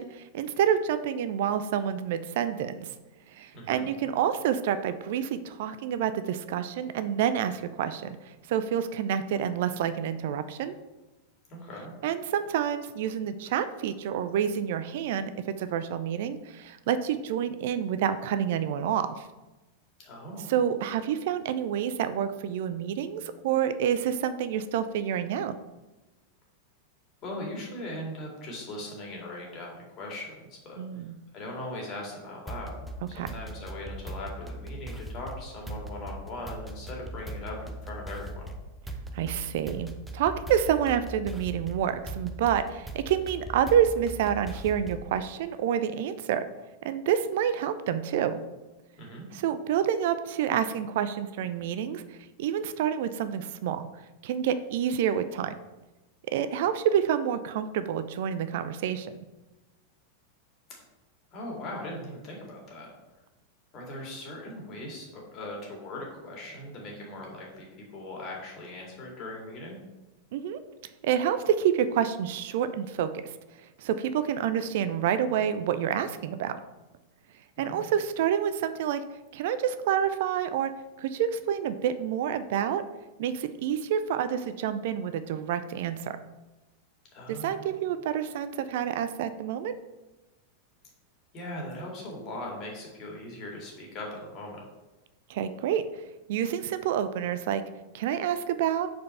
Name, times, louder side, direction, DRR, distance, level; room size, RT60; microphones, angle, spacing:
voice 1, 0.0-2.9 3.3-10.7 12.0-15.3 15.6-19.3 20.5-25.6 30.8-31.2 33.2-33.3 39.1-46.5 46.8-48.4 49.3-53.9 54.2-55.5 56.3-59.2 70.3-70.6 71.0-73.3 73.8-76.6 77.6-79.0 79.3-80.7 81.0-82.8 83.2-86.2 87.3-89.7 95.3-95.8 96.3-97.6 97.9-98.9, right 9 dB, 55° right, 12 dB, 0.3 m, -28 dB
voice 2, 3.5-3.9 11.5-11.9 20.0-20.6 27.2-31.0 31.3-32.8 33.2-38.5 49.0-49.3 61.3-62.9 63.7-69.8 77.6-77.9 87.1-87.7 91.3-94.6, left 1 dB, 35° left, -2 dB, 2.2 m, -39 dB
sound 1, 32.5-45.1, right 1 dB, 5° right, 0.7 m, -40 dB
5.1 x 4.4 x 5.4 m, 1.1 s
figure-of-eight pair, 90°, 0 cm